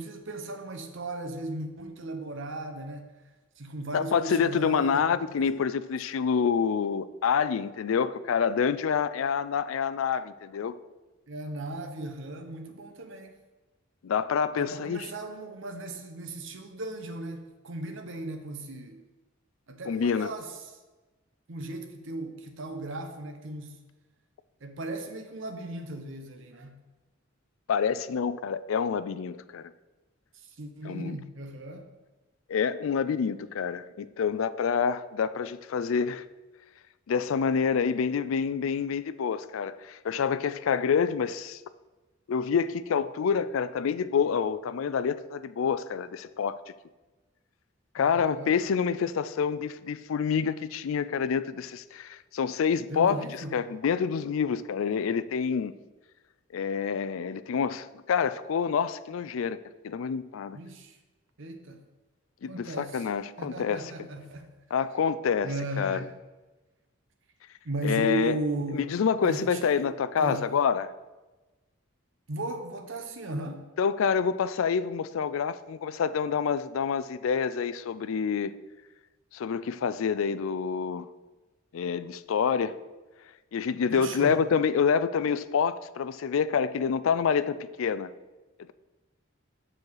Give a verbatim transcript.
preciso pensar numa história, às vezes, muito elaborada, né? Tá, pode ser dentro de uma nave, que nem, por exemplo, do estilo Alien, entendeu? Que o cara dungeon é a, é a, é a nave, entendeu? É a nave, uhum, muito bom também. Dá pra pensar isso. Mas nesse, nesse estilo dungeon, né? Combina bem, né? Com esse... Até Combina. Com, aquelas, com o jeito que, tem o, que tá o grafo, né? Que tem uns... É, parece meio que um labirinto, às vezes, ali, né? Parece não, cara. É um labirinto, cara. Sim. É um... Uhum. É um labirinto, cara. Então dá pra, dá pra gente fazer dessa maneira aí, bem de, bem, bem, bem de boas, cara. Eu achava que ia ficar grande, mas eu vi aqui que a altura, cara, tá bem de boa. O tamanho da letra tá de boas, cara, desse pocket aqui. Cara, pense numa infestação de, de formiga que tinha, cara, dentro desses... São seis pockets, cara, dentro dos livros, cara. Ele, ele tem... É, ele tem umas... Cara, ficou... Nossa, que nojeira, cara. Tem que dar uma limpada. Eita. Que de sacanagem. Acontece, cara. Acontece, é... cara. Mas é... eu... Me diz uma coisa, você vai estar aí na tua casa agora? Vou, vou estar assim, aham. Uhum. Então, cara, eu vou passar aí, vou mostrar o gráfico, vamos começar a dar umas, dar umas ideias aí sobre, sobre o que fazer daí do, é, de história. E a gente, eu, eu, levo também, eu levo também os pockets para você ver, cara, que ele não tá numa letra pequena.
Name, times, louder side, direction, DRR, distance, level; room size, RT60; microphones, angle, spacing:
voice 1, 0.0-3.2 3.6-5.1 5.4-5.5 11.3-13.3 14.6-19.0 19.7-20.7 21.5-23.8 24.6-26.8 30.3-31.9 48.0-48.6 52.8-53.6 60.5-61.0 61.4-61.8 62.5-63.1 63.4-64.5 65.4-66.1 67.6-68.9 69.2-69.9 70.2-70.5 72.3-73.6 83.9-84.4, right 2 dB, 65° right, 6 dB, 1.0 m, -36 dB
voice 2, 3.9-10.8 14.0-15.0 19.9-20.3 27.7-29.7 30.8-31.2 32.5-36.2 37.1-41.6 42.3-46.6 47.9-53.2 53.5-55.7 56.5-59.6 59.8-60.6 62.4-63.9 64.7-65.5 65.8-66.0 67.8-68.4 68.7-70.9 73.8-78.5 79.3-81.1 81.7-82.8 83.5-88.1, left 6 dB, 80° left, 15 dB, 0.4 m, -27 dB
7.2 x 6.3 x 4.7 m, 1.2 s
head